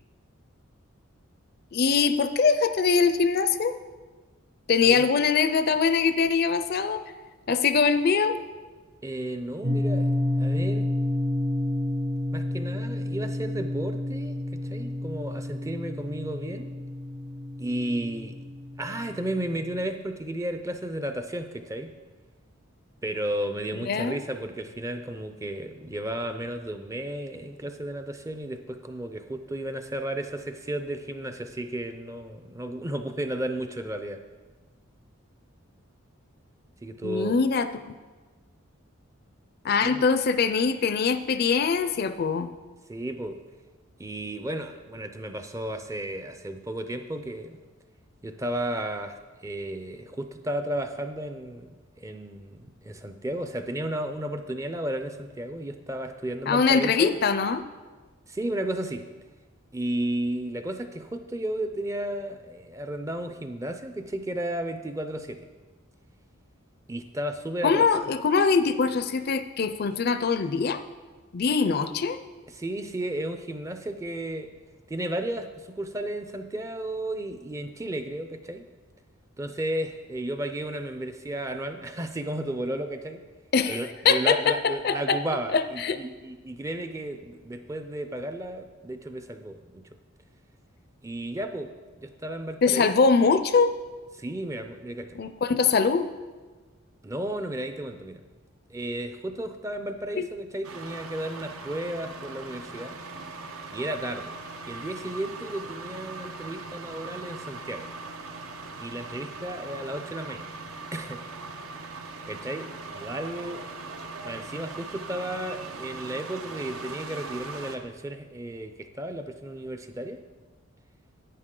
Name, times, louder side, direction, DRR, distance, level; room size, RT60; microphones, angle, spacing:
voice 1, 1.7-3.7 4.7-7.0 7.5-8.4 23.9-24.2 37.0-38.0 39.6-42.5 56.5-57.6 67.6-70.8 71.3-72.2 83.5-84.4 84.6-85.2 85.5-86.0 92.6-93.7 95.2-96.1 100.2-100.3, left 5 dB, 45° left, 11 dB, 0.4 m, -23 dB
voice 2, 9.0-10.1 10.4-10.9 12.3-16.7 17.6-18.5 18.8-22.0 23.0-34.2 36.8-37.4 39.8-40.0 42.9-43.4 44.0-47.6 48.2-57.2 58.3-59.1 59.7-65.4 66.9-67.9 72.5-74.5 74.9-78.7 79.4-83.2 83.7-89.9 91.0-91.7 92.0-92.9 94.1-95.2 97.0-98.2 98.7-103.0 103.7-104.4 104.7-107.9 108.8-110.5 110.9-111.2 112.3-113.6 114.2-120.2, right 1 dB, 15° right, 8 dB, 0.4 m, -33 dB
sound 1, 9.6-19.8, left 1 dB, 60° right, 2.5 m, -30 dB
sound 2, 100.6-117.8, right 3 dB, 85° right, 0.9 m, -40 dB
11.0 x 9.0 x 3.8 m, 1.3 s
head